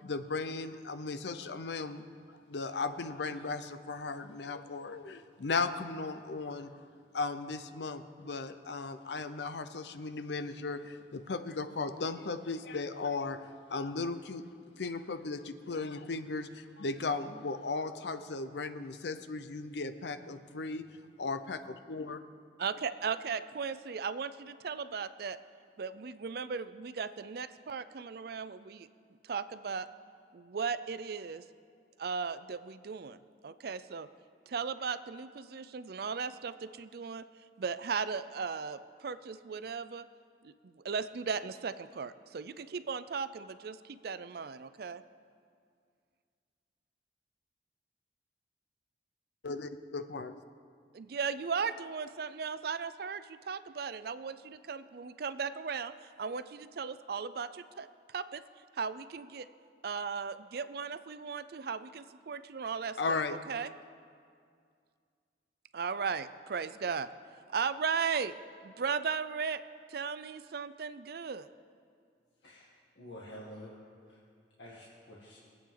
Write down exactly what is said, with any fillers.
the brand, I mean, such, I mean, the I've been the brand ambassador for her now for now coming on on um, this month. But um, I am now her social media manager. The puppies are called Thumb Puppies. They are um, little cute finger puppies that you put on your fingers. They come with all types of random accessories. You can get a pack of three or a pack of four. Okay, okay, Quincy, I want you to tell about that. But we remember we got the next part coming around where we talk about what it is uh, that we doing. Okay, so tell about the new positions and all that stuff that you're doing, but how to uh, purchase whatever. Let's do that in the second part. So you can keep on talking, but just keep that in mind, okay? Yeah, you are doing something else. I just heard you talk about it. I want you to come, when we come back around, I want you to tell us all about your t puppets, how we can get uh, get one if we want to, how we can support you and all that stuff, all right. Okay? All right, praise God. All right, Brother Rick. Tell me something good. Well, hello. I was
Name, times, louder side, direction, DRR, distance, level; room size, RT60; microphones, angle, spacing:
voice 1, 0.0-2.0 2.5-6.7 7.1-13.4 13.7-14.5 14.8-20.8 21.2-22.2 49.4-50.4 63.0-63.4, left 3 dB, 70° left, 11 dB, 0.6 m, -36 dB
voice 2, 22.6-25.4 25.8-28.9 29.2-29.9 30.3-31.4 32.0-33.2 33.4-34.1 34.5-37.2 37.6-40.0 40.4-45.0 50.9-58.4 58.7-59.5 59.8-63.2 63.5-63.7 65.7-67.1 67.5-68.3 68.6-69.6 69.9-71.5, right 5 dB, 60° right, 13 dB, 0.4 m, -36 dB
voice 3, 72.4-73.8 74.1-74.2 74.6-75.4, equal, 90° left, -6 dB, 2.0 m, -49 dB
23.0 x 8.5 x 3.8 m, 2.2 s
head